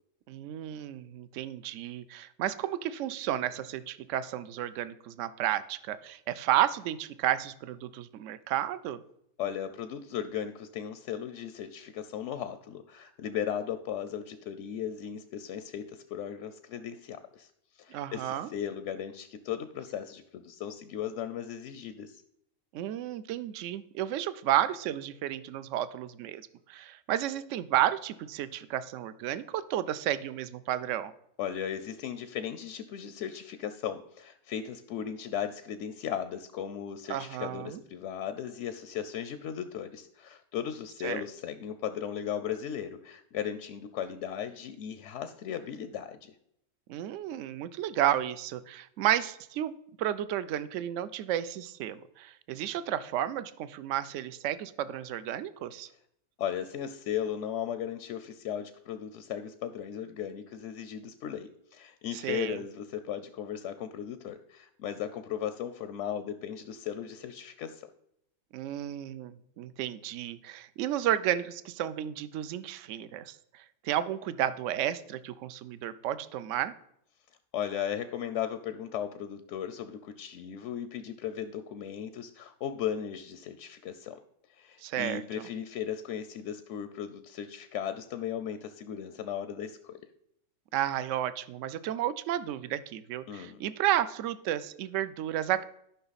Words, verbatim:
Hum, entendi. Mas como que funciona essa certificação dos orgânicos na prática? É fácil identificar esses produtos no mercado? Olha, produtos orgânicos têm um selo de certificação no rótulo, liberado após auditorias e inspeções feitas por órgãos credenciados. Esse Aham. selo garante que todo o processo de produção seguiu as normas exigidas. Hum, entendi. Eu vejo vários selos diferentes nos rótulos mesmo. Mas existem vários tipos de certificação orgânica ou todas seguem o mesmo padrão? Olha, existem diferentes tipos de certificação, feitas por entidades credenciadas, como certificadoras Aham, privadas e associações de produtores. Todos os selos certo. seguem o padrão legal brasileiro, garantindo qualidade e rastreabilidade. Hum, muito legal isso. Mas se o produto orgânico ele não tiver esse selo, existe outra forma de confirmar se ele segue os padrões orgânicos? Olha, sem o selo, não há uma garantia oficial de que o produto segue os padrões orgânicos exigidos por lei. Em Sei. feiras, você pode conversar com o produtor, mas a comprovação formal depende do selo de certificação. Hum, entendi. E nos orgânicos que são vendidos em feiras, tem algum cuidado extra que o consumidor pode tomar? Olha, é recomendável perguntar ao produtor sobre o cultivo e pedir para ver documentos ou banners de certificação. E Certo. preferir feiras conhecidas por produtos certificados também aumenta a segurança na hora da escolha. Ai, ótimo. Mas eu tenho uma última dúvida aqui, viu? Hum. E para frutas e verduras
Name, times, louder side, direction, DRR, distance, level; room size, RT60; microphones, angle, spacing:
voice 1, 0.3-9.0 17.9-18.5 22.7-31.1 37.1-37.8 41.0-41.2 46.9-55.9 62.1-62.6 68.5-76.7 84.8-85.4 90.7-95.6, right 12 dB, 65° right, 15 dB, 0.8 m, -32 dB
voice 2, 9.4-22.2 31.4-46.3 56.4-67.9 77.5-84.2 84.5-90.0 93.3-93.6, left 9 dB, 65° left, 10 dB, 0.8 m, -36 dB
12.0 x 5.6 x 4.0 m, 0.74 s
omnidirectional pair, 1.5 m